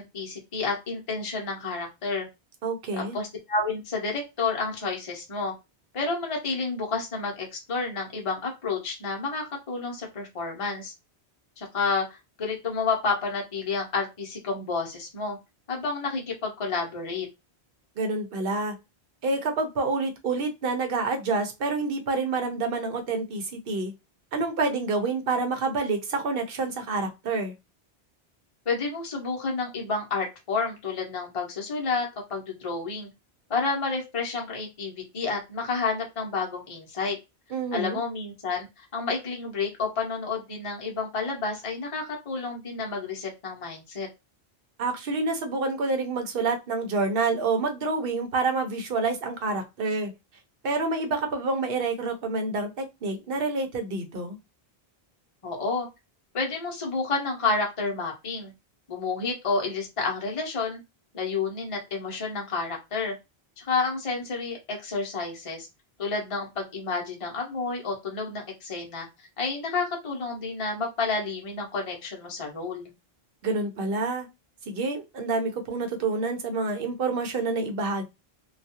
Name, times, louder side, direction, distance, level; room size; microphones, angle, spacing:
voice 1, 0.0-2.3 2.9-5.5 5.9-10.9 11.6-15.4 15.7-17.3 28.7-33.1 33.5-37.2 37.7-44.1 55.4-55.9 56.3-58.5 58.9-60.8 61.1-63.1 63.6-65.7 66.0-69.1 69.4-72.9, left 4 dB, 35° left, 0.8 m, -30 dB
voice 2, 2.6-3.2 18.0-18.7 19.2-23.9 24.3-27.5 37.5-38.0 44.8-50.1 50.6-54.4 73.4-74.3 74.7-78.0, right 3 dB, 65° right, 0.9 m, -28 dB
2.3 x 2.3 x 2.7 m
omnidirectional pair, 1.1 m